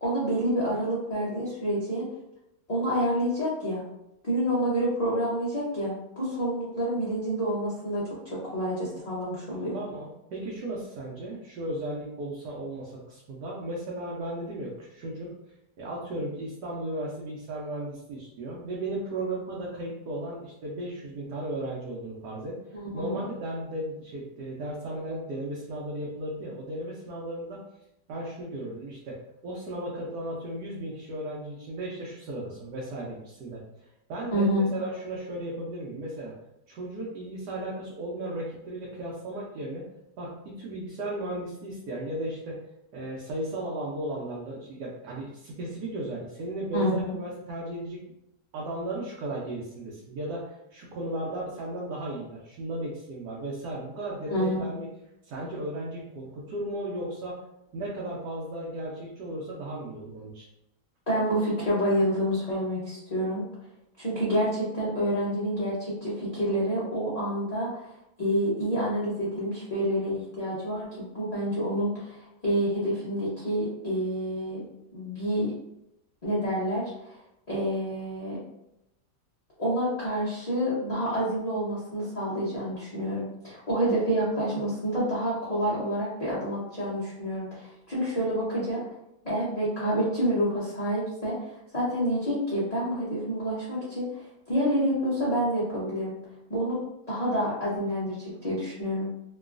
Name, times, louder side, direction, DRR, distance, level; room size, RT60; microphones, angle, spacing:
voice 1, 0.0-2.0 2.7-3.8 4.2-9.8 22.7-23.2 34.3-34.7 46.7-47.2 54.3-54.6 61.1-63.4 64.0-67.9 68.2-74.6 74.9-75.5 76.2-77.2 77.5-78.4 79.6-88.8 89.2-91.3 91.7-94.0 94.5-96.1 96.5-96.8 97.1-99.1, equal, 75° left, -10 dB, 0.3 m, -28 dB
voice 2, 9.7-15.3 15.8-22.6 22.9-27.6 28.1-36.3 36.7-39.8 40.2-42.6 42.9-48.0 48.5-54.9 55.2-57.4 57.7-60.5, right 1 dB, 80° right, -4 dB, 1.1 m, -35 dB
3.0 x 2.3 x 2.4 m, 0.85 s
omnidirectional pair, 1.8 m